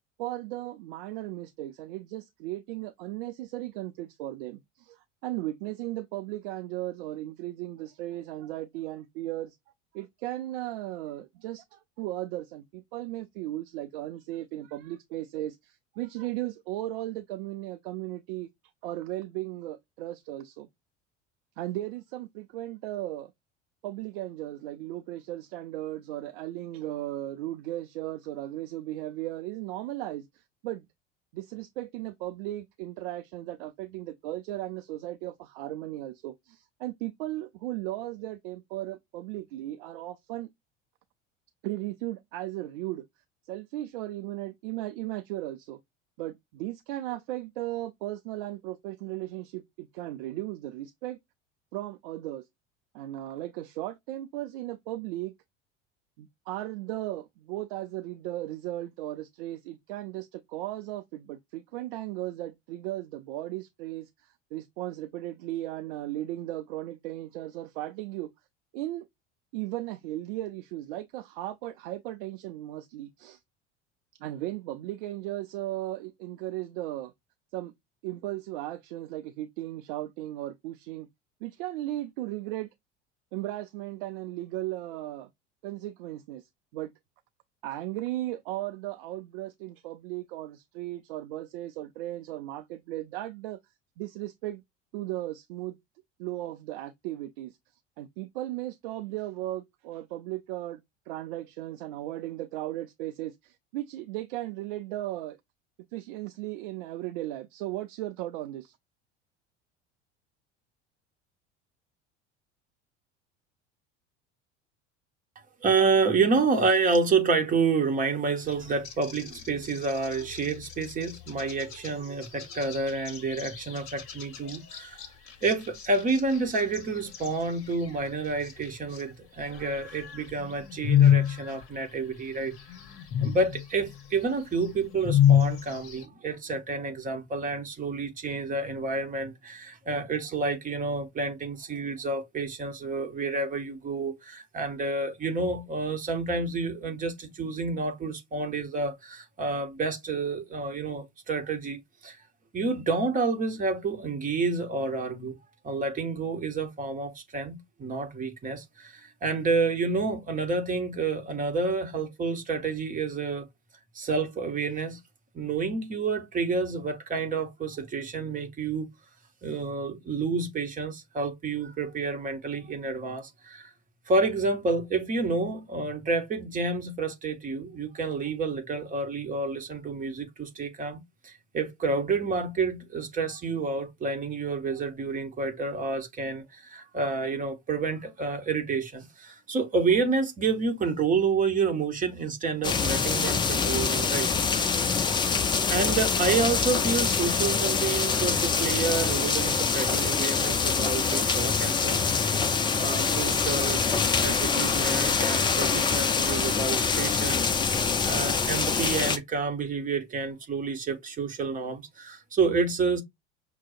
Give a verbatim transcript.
for the minor mistakes, and it's just creating unnecessary conflicts for them. And witnessing the public angers or increasing the stress, anxiety, and fears, it can uh, just to others, and people may feel like unsafe in public spaces, which reduce overall the communi- community or well-being uh, trust also. And there is some frequent uh, public angers like low pressure standards or yelling uh, rude gestures or aggressive behavior is normalized, but disrespect in the public interactions that affecting the culture and the society of harmony also. And people who lost their temper publicly are often received as a rude, selfish, or immu- imma- immature also. But this can affect uh, personal and professional relationship. It can reduce the respect from others, and uh, like a short tempers in a public are the both as a re- result or a stress. It can just a cause of it, but frequent angers that triggers the body stress response repeatedly and uh, leading the chronic tensions or fatigue in even a healthier issues like a hyper, hypertension mostly. And when public angels uh, e- encourage the some impulsive actions like hitting, shouting, or pushing, which can lead to regret, embarrassment, and a legal uh, consequences. But angry or the outburst in public or streets or buses or trains or marketplace, that the disrespect to the smooth flow of the activities, and people may stop their work or public uh, transactions and avoiding the crowded spaces, which they can relate the efficiently in everyday life. So what's your thought on this? Uh, you know, I also try to remind myself that public spaces are shared spaces. My action affect other, and their action affect me too. If everyone decided to respond to minor irritation with anger, it become a chain reaction of negativity, right? But if even a few people respond calmly, it set an example and slowly change the environment. Uh, it's like you know planting seeds of patience uh, wherever you go, and uh, you know uh, sometimes you uh, just choosing not to respond is the uh, best uh, uh, you know strategy. You don't always have to engage or argue. Uh, letting go is a form of strength, not weakness. And uh, you know, another thing, uh, another helpful strategy is uh, self awareness. Knowing your triggers, what kind of uh, situation make you uh, lose patience, help you prepare mentally in advance. For example, if you know uh, traffic jams frustrate you, you can leave a little early or listen to music to stay calm. If crowded market stress you out, planning your visit during quieter hours can, uh, you know, prevent uh, irritation. So awareness give you control over your emotion instead of letting them control you, right? And uh, I also feel social campaigns could play a role in spreading awareness about important uh, posters, advertisements, and public messages about patience, uh, empathy, and calm behavior can slowly shift social norms. So it's a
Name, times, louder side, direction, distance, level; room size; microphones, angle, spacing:
voice 1, 0.2-9.6 9.9-18.5 18.8-20.7 21.6-23.3 23.8-30.8 31.3-40.5 41.6-43.0 43.5-45.8 46.2-51.2 51.7-52.5 52.9-55.3 56.2-68.3 68.7-69.1 69.5-73.4 74.2-77.1 77.5-77.7 78.0-81.1 81.4-82.7 83.3-85.3 85.6-86.9 87.6-93.6 94.0-94.6 94.9-95.8 96.2-97.6 98.0-100.8 101.1-105.4 105.9-108.8, right 15 dB, 50° right, 0.4 m, -36 dB
voice 2, 115.6-125.1 125.4-132.6 133.2-152.2 152.5-155.4 155.6-163.4 163.9-165.0 165.3-168.9 169.4-173.7 174.1-194.7 195.7-202.0 202.8-213.0, right 4 dB, 20° right, 0.9 m, -29 dB
sound 1, 118.4-129.1 129.4-136.1, left 10 dB, 40° left, 1.0 m, -30 dB
sound 2, 192.6-209.2, left 5 dB, 15° left, 0.4 m, -25 dB
6.0 x 2.0 x 2.4 m
figure-of-eight pair, 70°, 36 cm